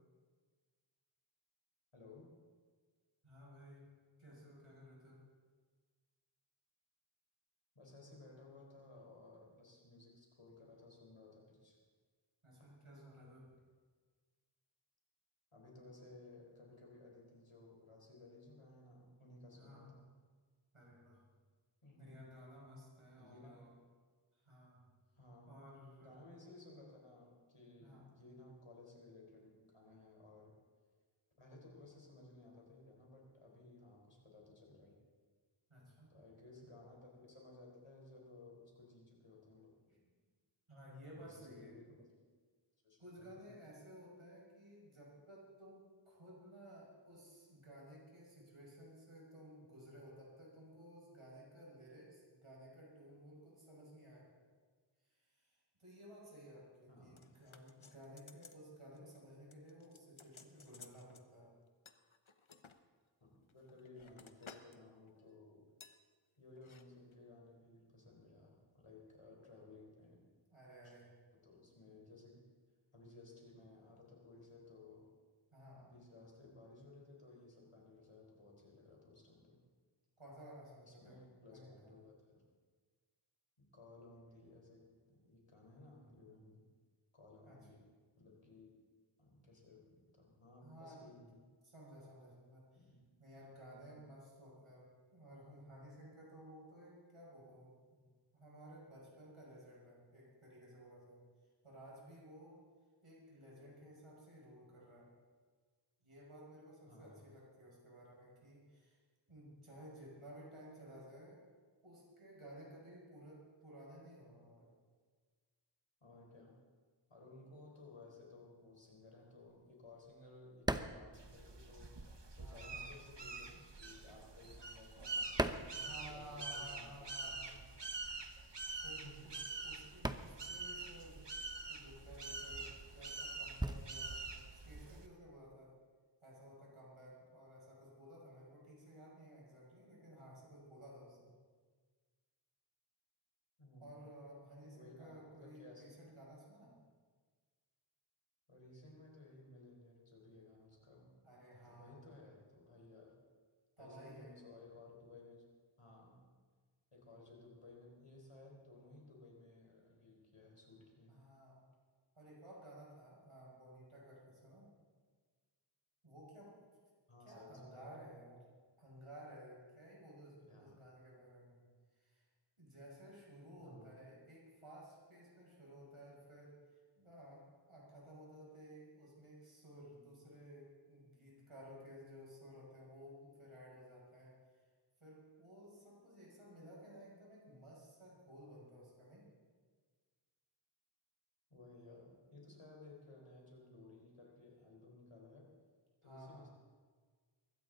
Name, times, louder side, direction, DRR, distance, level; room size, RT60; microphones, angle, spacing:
voice 1, 1.9-2.3 7.7-11.8 15.5-20.1 21.8-22.1 23.2-23.7 25.2-25.6 26.0-30.5 31.4-35.0 36.1-39.7 41.1-42.2 42.8-43.5 56.9-57.3 63.2-65.7 66.4-70.2 70.8-71.0 71.3-72.4 72.9-75.1 75.7-79.6 80.8-82.4 83.6-86.6 87.1-87.9 88.2-88.7 89.2-91.4 92.7-93.0 93.7-94.0 106.9-107.3 116.0-116.6 117.1-121.9 122.4-127.6 129.0-129.3 143.6-144.0 144.7-146.0 148.5-151.1 151.6-153.2 153.8-155.5 155.8-156.2 156.9-161.2 167.1-168.0 170.4-170.8 173.5-174.0 191.5-195.5 196.0-196.5, left 2 dB, 90° left, -1 dB, 4.3 m, -58 dB
voice 2, 3.2-3.9 4.2-5.2 12.4-13.4 19.5-20.0 20.7-21.2 22.0-23.7 24.3-24.8 25.5-26.1 27.8-28.0 35.7-36.1 40.7-41.8 43.0-54.4 55.1-61.5 70.5-71.1 75.5-75.9 80.2-81.2 81.5-81.9 87.4-87.6 90.6-91.0 91.6-92.9 93.2-98.1 98.3-101.2 101.6-102.6 103.0-105.1 106.0-109.0 109.3-111.4 111.8-114.7 122.3-122.9 125.7-127.7 128.8-131.2 131.6-135.8 136.2-141.4 143.8-146.7 151.2-151.9 153.8-154.3 161.1-161.7 162.1-164.7 166.0-166.6 167.2-168.5 168.8-171.6 171.9-172.3 172.6-184.4 185.0-189.3 196.0-196.5, equal, 85° right, -4 dB, 6.0 m, -56 dB
plundering-the-toolbox, 57.2-58.6 58.9-59.2 59.5-61.3 61.9-62.8 63.4-64.8 65.1-65.3 65.8-66.0 66.6-66.8 67.1-67.2, left 5 dB, 70° left, 1.1 m, -59 dB
sound 1, 118.9-122.2 122.5-126.6 126.9-135.6, right 1 dB, 10° right, 0.8 m, -43 dB
lost maples baby eagle, 121.1-135.1, right 3 dB, 55° right, 1.4 m, -46 dB
22.0 x 16.0 x 4.0 m, 1.5 s
wide cardioid pair, 40°, 49 cm